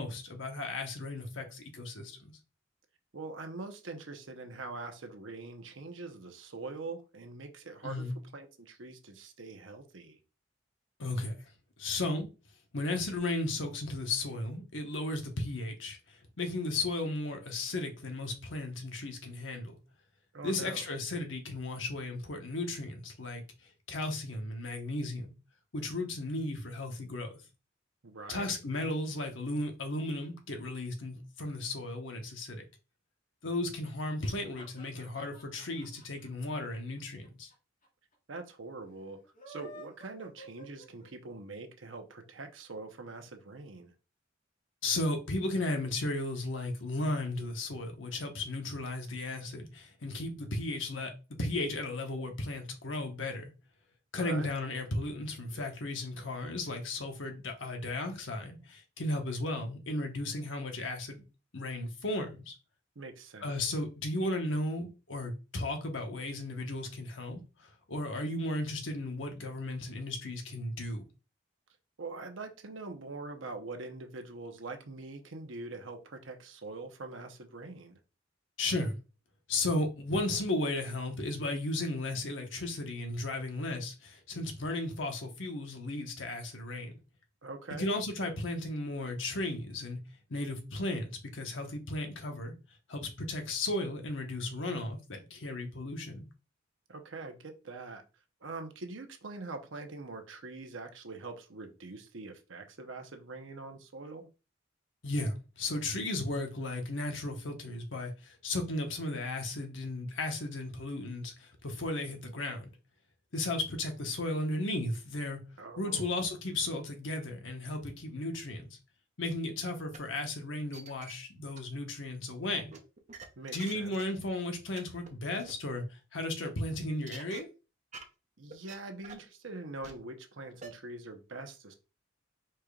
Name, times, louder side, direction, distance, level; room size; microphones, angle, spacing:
voice 1, 0.0-2.3 7.8-8.2 11.0-11.4 11.8-12.3 12.7-19.8 20.4-23.4 23.9-25.3 25.7-27.3 28.3-32.7 33.4-37.5 44.8-51.1 51.4-53.4 54.1-61.2 61.5-62.5 63.4-71.0 78.6-78.9 79.5-86.9 87.8-90.0 90.3-92.5 92.9-96.3 105.0-112.7 113.3-115.4 115.8-118.7 119.2-122.7 123.5-127.5, left 2 dB, 80° left, 1.1 m, -35 dB
voice 2, 3.1-8.1 8.3-10.2 20.3-20.8 28.0-28.6 38.3-39.2 39.5-43.9 54.2-54.5 62.9-63.5 72.0-78.0 87.4-87.9 96.9-98.0 98.4-104.3 115.6-116.1 123.4-124.0 128.4-131.7, right 3 dB, 85° right, 0.9 m, -43 dB
sound 1, 34.2-37.5 37.8-37.9 38.1-38.2 39.2-41.3, right 1 dB, 45° left, 1.7 m, -51 dB
sound 2, 119.9-120.0 120.5-121.1 121.6-121.7 122.7-124.0 124.3-124.4 124.8-124.9 125.1-125.2 125.3-125.5 127.1-127.4 127.9-128.0 128.5-128.8 129.0-129.3 129.8-129.9 130.6-130.7, right 5 dB, 40° right, 0.8 m, -45 dB
5.0 x 4.4 x 2.4 m
head